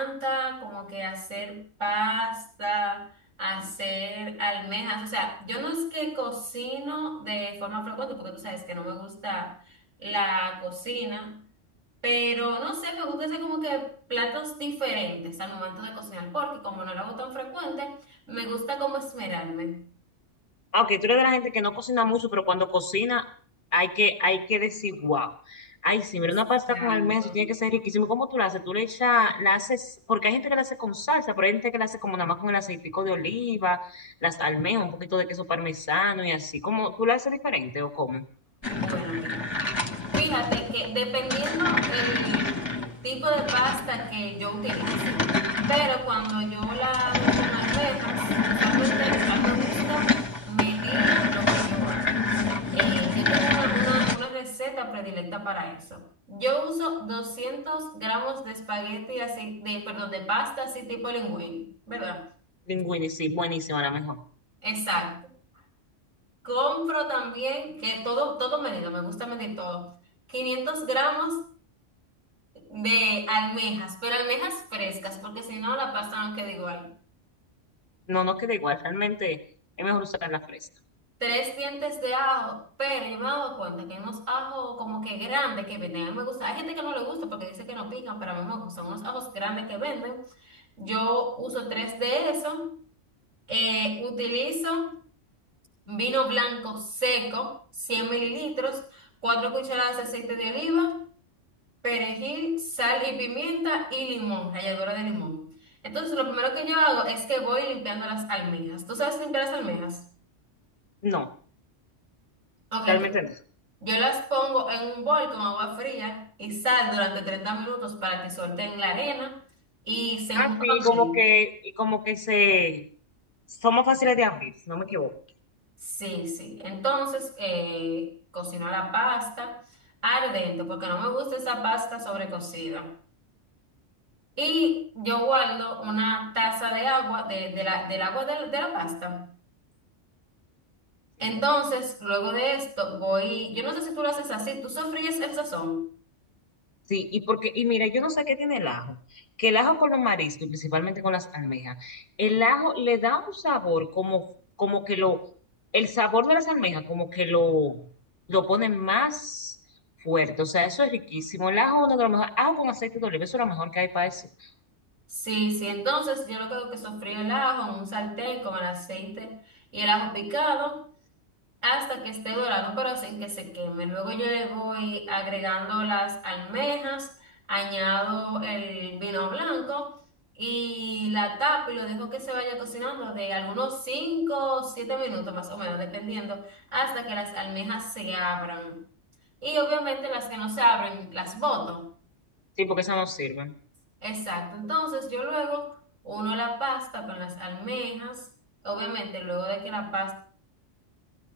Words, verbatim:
encanta como que hacer pasta, hacer almejas. O sea, yo no es que cocino de forma frecuente, porque tú sabes que no me gusta la cocina, pero no sé, me gusta hacer como que platos diferentes al momento de cocinar, porque como no lo hago tan frecuente, me gusta como esmerarme. Ah, ok, tú eres de la gente que no cocina mucho, pero cuando cocina hay que, hay que decir, wow. Ay, sí, mira, una pasta con almendras tiene que ser riquísimo. ¿Cómo tú la haces? Tú le echas, la haces, porque hay gente que la hace con salsa, pero hay gente que la hace como nada más con el aceitico de oliva, las almejas, un poquito de queso parmesano y así. ¿Cómo tú la haces diferente o cómo? Bueno, mira. Fíjate que dependiendo el tipo de pasta que yo utilice, pero cuando yo la hago con arvejas, usualmente a mí me gusta medir lo que yo hago. Eh, yo tengo una, una receta predilecta para eso. Yo uso doscientos gramos de espagueti así, de, perdón, de pasta así tipo linguine, ¿verdad? Linguini, sí, buenísimo, a la mejor. Exacto. Compro también, que todo, todo medido, me gusta medir todo. quinientos gramos de almejas, pero almejas frescas, porque si no la pasta no queda igual. No, no queda igual, realmente es mejor usar la fresca. Tres dientes de ajo, pero yo me he dado cuenta que hay unos ajos como que grandes que venden. A mí me gusta, hay gente que no le gusta porque dice que no pican, pero a mí me gustan unos ajos grandes que venden. Yo uso tres de esos. Eh, utilizo vino blanco seco, cien mililitros, cuatro cucharadas de aceite de oliva, perejil, sal y pimienta y limón, ralladura de limón. Entonces lo primero que yo hago es que voy limpiando las almejas. ¿Tú sabes limpiar las almejas? No, Ok, realmente no. yo las pongo en un bol con agua fría y sal durante treinta minutos para que suelten la arena y se Ah, sí, como untan. que, y como que se, somos fáciles de abrir, si no me equivoco. Sí, sí. Entonces, eh, cocino la pasta al dente porque no me gusta esa pasta sobrecocida. Y yo guardo una taza de agua, de, de la, del agua de, de la pasta. Entonces, luego de esto, voy, yo no sé si tú lo haces así, tú sofríes el sazón. Sí, y porque, y mira, yo no sé qué tiene el ajo, que el ajo con los mariscos, y principalmente con las almejas, el ajo le da un sabor como, como que lo, el sabor de las almejas como que lo, lo pone más fuerte, o sea, eso es riquísimo. El ajo, uno de los mejores, ajo con aceite de oliva, eso es lo mejor que hay para eso. Sí, sí, entonces yo lo que hago es que sofrío el ajo en un sartén con el aceite y el ajo picado hasta que esté dorado, pero sin que se queme. Luego yo le voy agregando las almejas, añado el vino blanco y la tapo y lo dejo que se vaya cocinando de algunos cinco o siete minutos más o menos, dependiendo, hasta que las almejas se abran. Y obviamente las que no se abren las boto. Sí, porque eso no sirve. Exacto, entonces yo luego uno la pasta con las almejas, obviamente luego de que la pasta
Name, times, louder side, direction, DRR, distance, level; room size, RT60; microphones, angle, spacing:
voice 1, 0.0-3.1 3.4-9.5 10.0-11.4 12.0-18.0 18.3-19.9 26.7-27.4 38.7-39.5 40.1-42.6 43.0-45.3 45.7-50.1 50.5-52.2 52.7-62.2 64.6-65.3 66.4-69.9 70.3-71.4 72.5-76.9 81.2-92.8 93.5-95.0 95.9-101.0 101.8-105.5 105.8-110.0 112.7-113.2 113.8-119.4 119.9-121.2 126.0-129.6 130.0-132.9 134.4-139.3 141.2-145.9 165.2-169.4 169.7-170.8 171.6-179.9 180.4-188.8 189.4-191.9 194.0-195.7 196.0-198.2 198.6-200.2, right 1 dB, 90° right, 3 dB, 6.0 m, -29 dB
voice 2, 20.7-23.3 23.7-38.2 62.7-64.2 78.1-79.4 79.8-80.6 111.0-111.3 112.9-113.3 120.3-122.9 123.6-125.1 146.9-149.0 149.4-154.2 154.6-155.2 155.7-157.8 158.3-159.6 160.0-164.5 192.6-193.5, left 4 dB, 45° left, 9 dB, 1.5 m, -25 dB
sound 1, 38.6-54.2, left 3 dB, 20° left, 2.0 m, -26 dB
16.5 x 16.5 x 5.3 m, 0.43 s
omnidirectional pair, 1.3 m